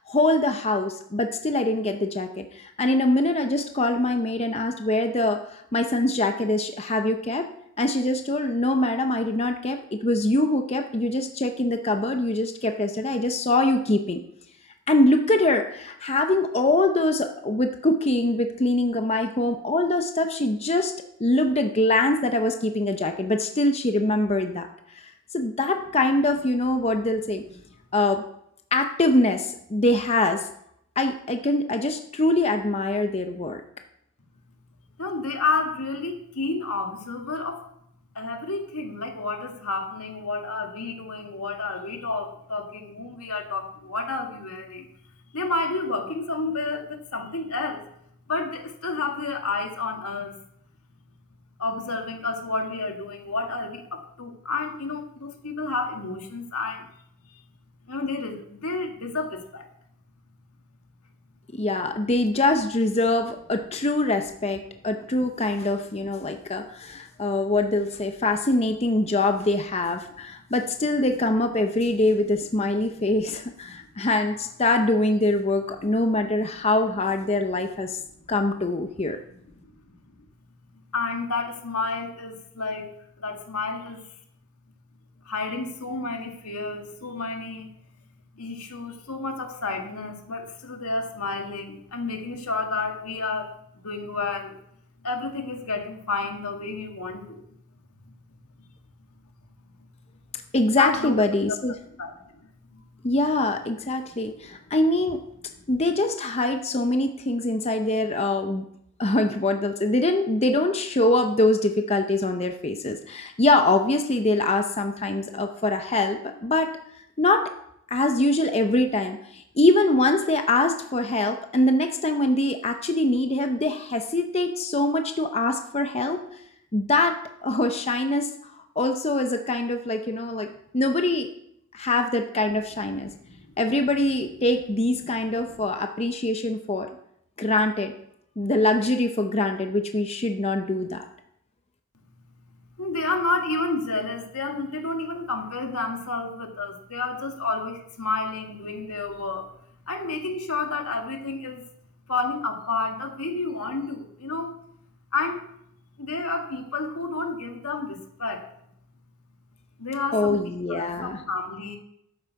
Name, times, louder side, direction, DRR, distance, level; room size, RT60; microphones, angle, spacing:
voice 1, 0.0-7.5 7.8-14.2 14.9-20.9 21.2-27.4 27.9-28.2 28.7-30.5 31.0-33.6 61.5-78.0 78.3-79.2 100.5-101.7 103.0-105.2 105.7-108.6 109.0-116.7 117.2-117.5 117.9-126.2 126.7-127.2 127.4-128.3 128.8-130.5 130.7-131.3 131.7-133.1 133.6-136.9 137.4-137.9 138.4-141.0 160.1-161.1, left 2 dB, 30° left, 6 dB, 0.7 m, -23 dB
voice 2, 35.0-37.6 38.2-44.9 45.3-47.9 48.3-50.4 51.6-56.9 57.9-59.7 73.7-73.8 80.9-82.9 83.2-84.0 85.3-87.7 88.3-94.6 95.0-97.4 97.9-98.1 100.8-101.1 101.5-101.6 102.0-102.9 133.3-133.4 142.8-149.5 149.9-151.7 152.1-154.6 155.1-155.4 156.0-158.5 159.8-160.4 160.7-161.8, left 3 dB, 85° left, 4 dB, 1.9 m, -30 dB
12.0 x 8.9 x 4.7 m, 0.71 s
head